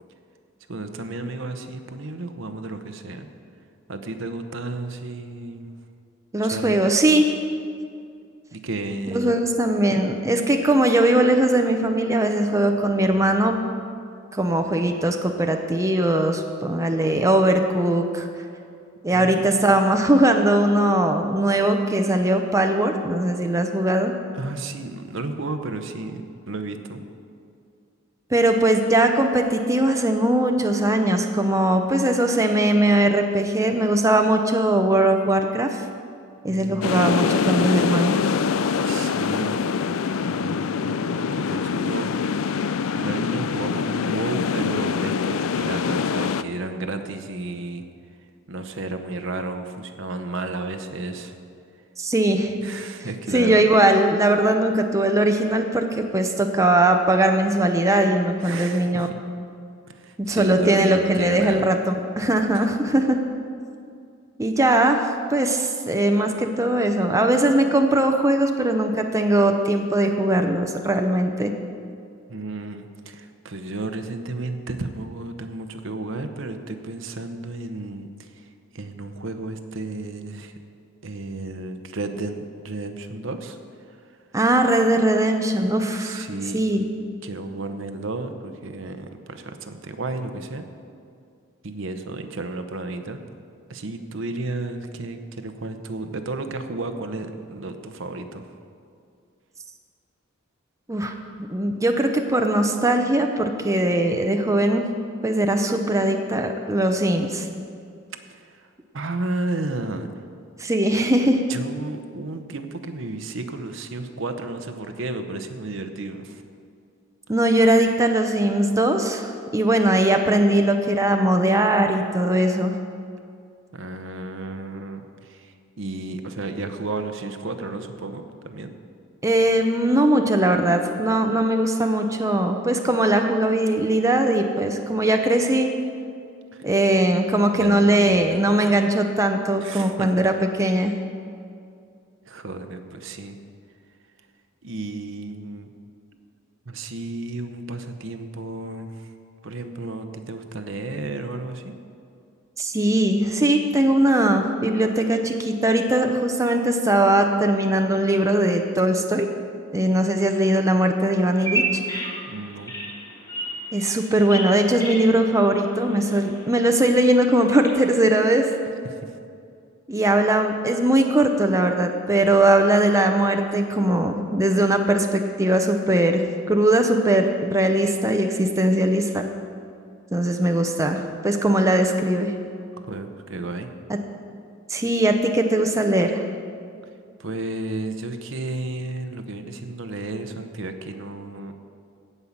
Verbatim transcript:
Si cuando están mis amigos así disponibles, jugamos de lo que sea. ¿A ti te gustan así? O Los sea, juegos, de... sí, Y los que... juegos también. Es que como yo vivo lejos de mi familia, a veces juego con mi hermano como jueguitos cooperativos, póngale Overcook. Y ahorita estábamos jugando uno nuevo que salió, Palworld, no sé si lo has jugado. Ah, sí, no lo he jugado, pero sí, lo he visto. Pero pues ya competitivo hace muchos años, como pues esos MMORPG, me gustaba mucho World of Warcraft, ese lo jugaba mucho con mis hermanos. Sí, yo eso no, realmente no he jugado muchos juegos, pero de estos piratas, ¿sabes? Que eran gratis y no sé, era muy raro, funcionaban mal a veces. Sí, Es que la sí, yo verdad, igual, la verdad nunca tuve el original porque pues tocaba pagar mensualidad y uno cuando es niño sí, solo pero tiene lo que le deja el literal. rato. Y ya, pues eh, más que todo eso. A veces me compro juegos, pero nunca tengo tiempo de jugarlos realmente. Mm, pues yo recientemente tampoco tengo mucho que jugar, pero estoy pensando en, en un juego este, el Red Dead Redemption dos. Ah, Red Dead Redemption, uff, Sí, sí. quiero jugarme el dos porque me parece bastante guay, lo que sea. Y eso, echarme una probadita. Así, tú dirías que, que cuál es tu, de todo lo que has jugado, cuál es lo- tu favorito. Uf, yo creo que por nostalgia, porque de, de joven pues era súper adicta a los Sims. Ah, yo Sí. hubo un tiempo que me vicié con los Sims cuatro, no sé por qué, me pareció muy divertido. No, yo era adicta a los Sims dos y bueno, ahí aprendí lo que era modear y todo eso. Ah, y, o sea, ya has jugado a los Sims cuatro, ¿no? Supongo, también. Eh, no mucho, la verdad. No, no me gusta mucho, pues como la jugabilidad y pues como ya crecí, eh, como que no le, no me enganchó tanto como cuando era pequeña. Joder, pues sí. Y así un pasatiempo, por ejemplo, ¿a ti te gusta leer o algo así? Sí, sí, tengo una biblioteca chiquita. Ahorita justamente estaba terminando un libro de Tolstoy. Eh, no sé si has leído La muerte de Iván Ilich. No. Es súper bueno. De hecho, es mi libro favorito. Me, soy- me lo estoy leyendo como por tercera vez. Y habla, es muy corto, la verdad, pero habla de la muerte como desde una perspectiva súper cruda, súper realista y existencialista. Entonces me gusta, pues, cómo la describe. Joder, pues qué guay. A- sí, ¿a ti qué te gusta leer? Pues yo es que lo que viene siendo leer es una actividad que no,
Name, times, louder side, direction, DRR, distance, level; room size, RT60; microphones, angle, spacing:
voice 1, 0.7-3.3 3.9-5.8 6.5-6.9 8.5-9.4 19.1-19.8 24.3-27.0 36.5-37.1 38.8-39.7 40.1-42.1 42.5-47.8 48.5-51.3 52.6-53.6 58.4-59.1 59.9-61.7 62.5-62.7 72.3-80.6 81.0-83.6 83.9-84.0 86.0-86.6 87.2-90.6 91.6-93.2 93.7-98.5 108.3-108.6 108.9-110.1 111.5-116.4 123.7-128.7 136.5-136.7 137.5-138.6 139.6-140.1 142.2-143.4 144.6-145.7 146.7-149.1 149.4-151.8 162.3-162.7 168.9-169.1 182.7-183.7 187.2-191.5, right 2 dB, 65° right, 8 dB, 0.9 m, -32 dB
voice 2, 6.3-7.3 9.1-13.6 14.3-18.3 19.0-24.2 28.3-35.8 36.4-38.2 52.0-52.5 53.3-59.1 60.3-63.2 64.4-65.0 65.3-71.5 84.3-86.2 86.5-86.8 100.9-101.1 101.5-104.8 105.2-107.5 110.6-111.4 117.3-122.8 129.2-135.7 136.6-140.9 152.6-159.3 159.7-161.8 163.7-168.5 169.9-179.2 180.1-182.3 183.9-184.0 184.7-186.2, right 1 dB, 15° right, 4 dB, 0.7 m, -20 dB
sound 1, 36.8-46.4, left 6 dB, 90° left, 0.4 m, -24 dB
Bird vocalization bird call bird song, 161.3-167.7, right 1 dB, 15° left, 1.9 m, -32 dB
16.5 x 5.6 x 7.3 m, 2.3 s
head